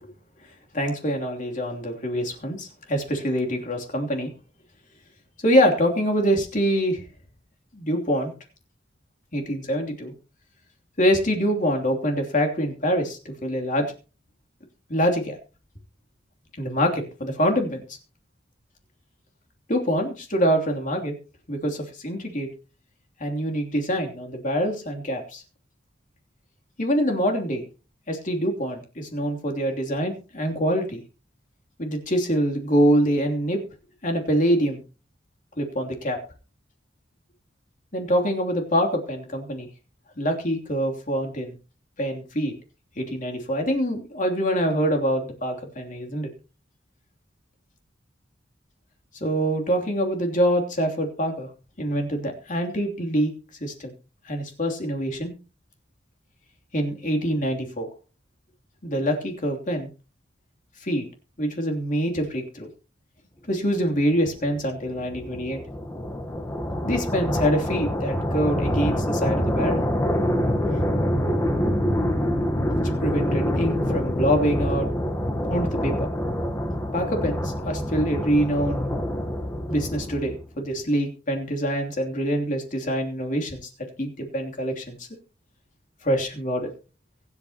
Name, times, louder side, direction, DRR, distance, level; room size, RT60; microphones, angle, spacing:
voice 1, 0.7-4.3 5.4-7.0 7.7-8.3 9.3-10.1 11.0-13.9 14.9-15.3 16.6-17.8 19.7-21.1 21.5-22.5 23.2-25.4 26.8-27.6 28.1-31.0 31.8-33.6 34.0-34.8 35.6-36.2 37.9-39.7 40.2-41.5 42.0-42.5 43.0-46.3 49.2-51.5 51.8-53.3 53.6-53.9 54.2-55.3 56.7-57.9 58.8-59.9 60.8-61.1 61.4-62.7 63.5-65.6 66.8-69.9 73.0-74.9 75.5-76.1 76.9-78.8 79.7-83.6 84.0-85.1 86.0-86.7, equal, 45° left, 2 dB, 3.0 m, -25 dB
sound 1, 64.3-80.5, equal, 15° left, 1.2 m, -26 dB
23.5 x 8.4 x 2.9 m, 0.34 s
head